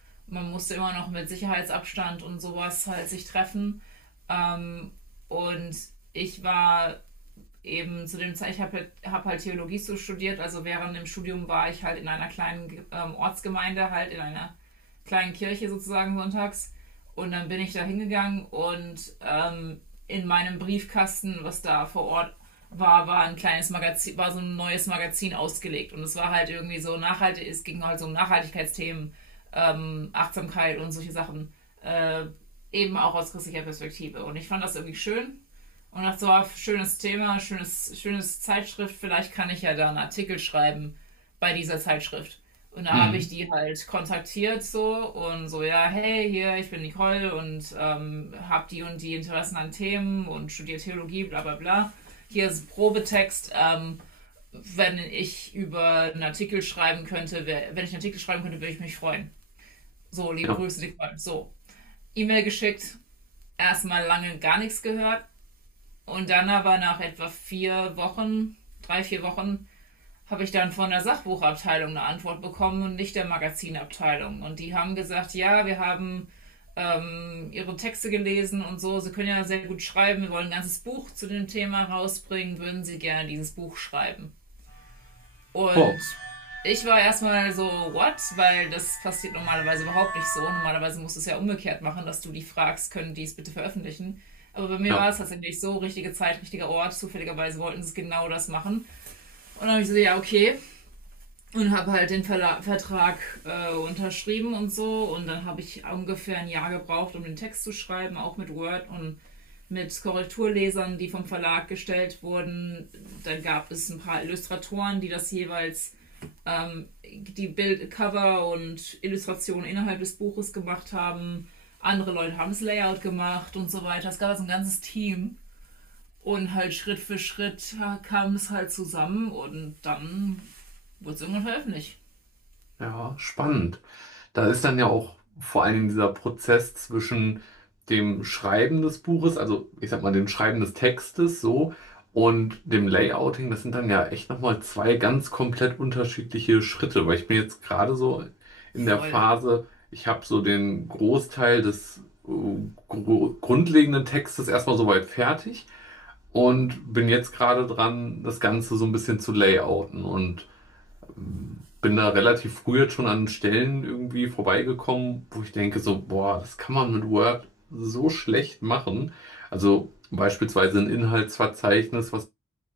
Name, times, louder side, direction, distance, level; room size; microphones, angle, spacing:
voice 1, 0.3-3.8 4.3-4.9 5.3-5.9 6.1-7.0 7.6-14.5 15.1-16.6 17.2-19.8 20.1-22.3 22.7-29.1 29.5-31.5 31.8-32.4 32.7-35.4 35.9-40.9 41.4-42.3 42.7-54.1 54.5-59.3 59.6-59.7 60.1-61.5 62.2-63.0 63.6-65.2 66.1-68.5 68.8-69.6 70.3-76.3 76.8-84.3 85.5-86.1 86.6-94.2 94.5-100.8 101.5-109.2 109.7-115.9 116.2-121.5 121.8-125.3 126.2-130.6 131.0-131.9 148.8-149.2, right 4 dB, 45° right, 1.0 m, -27 dB
voice 2, 42.9-43.2 60.4-60.6 85.7-85.9 94.9-95.0 132.8-137.4 137.9-149.6 149.9-151.9 152.3-156.1 156.3-160.4 161.2-172.2, right 1 dB, 15° right, 1.3 m, -24 dB
sound 1, 85.7-90.7, right 3 dB, 15° left, 1.7 m, -36 dB
4.4 x 2.6 x 3.9 m
head